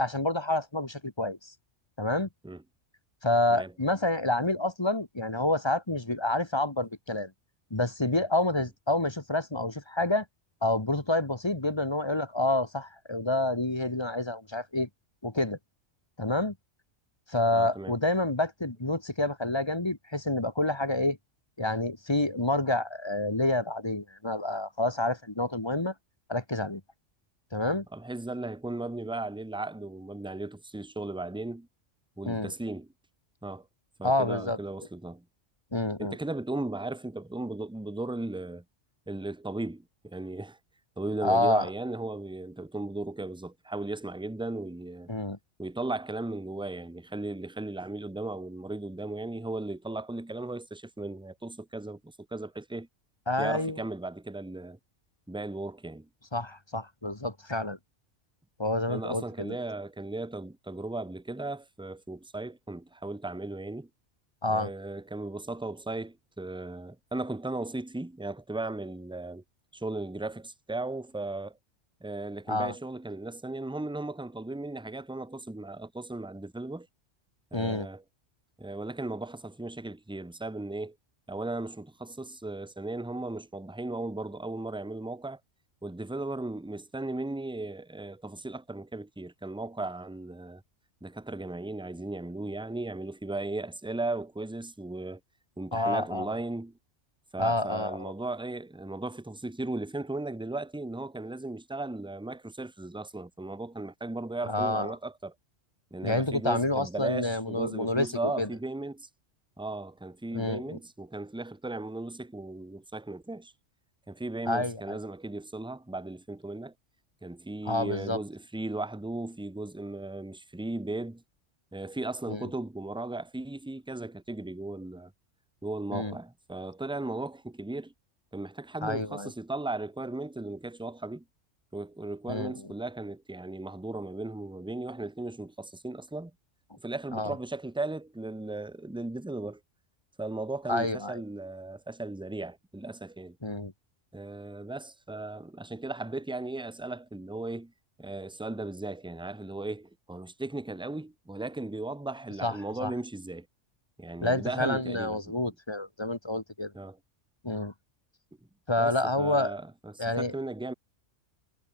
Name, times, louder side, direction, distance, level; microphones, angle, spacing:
voice 1, 0.0-1.5 2.0-2.3 3.2-7.3 7.7-10.2 10.6-14.9 15.2-15.6 16.2-16.5 17.3-21.2 21.6-25.9 26.3-26.8 27.5-27.9 32.3-32.5 34.0-34.6 35.7-36.2 41.2-41.7 45.1-45.4 53.3-53.8 56.3-57.8 58.6-59.6 64.4-64.7 72.5-72.7 77.5-77.9 95.7-96.3 97.4-98.1 104.5-105.0 106.0-108.1 108.4-108.5 110.3-110.8 114.5-115.0 117.7-118.2 122.3-122.5 125.9-126.2 128.8-129.3 132.3-132.5 137.1-137.3 140.7-141.1 143.4-143.7 152.4-152.5 152.8-152.9 154.2-156.7 157.4-157.7 158.7-159.5 160.0-160.3, left 2 dB, 20° left, 1.8 m, -28 dB
voice 2, 17.5-18.0 27.9-31.7 32.2-32.9 33.4-33.7 34.0-35.2 36.0-38.6 39.1-40.6 41.0-45.1 45.6-52.9 53.4-54.8 55.3-56.1 58.9-63.9 64.5-69.4 69.7-71.6 72.0-76.9 77.5-78.0 78.6-80.9 81.3-85.4 85.8-90.6 91.0-95.2 95.6-96.8 97.3-105.3 105.9-109.1 109.6-113.5 114.1-116.7 117.2-121.2 121.7-125.1 125.6-127.9 128.3-131.2 131.7-136.3 136.8-139.6 140.2-143.4 144.1-147.7 148.0-153.5 154.0-155.3 156.7-157.0 158.8-160.7, right 2 dB, 5° right, 0.9 m, -36 dB
omnidirectional pair, 1.3 m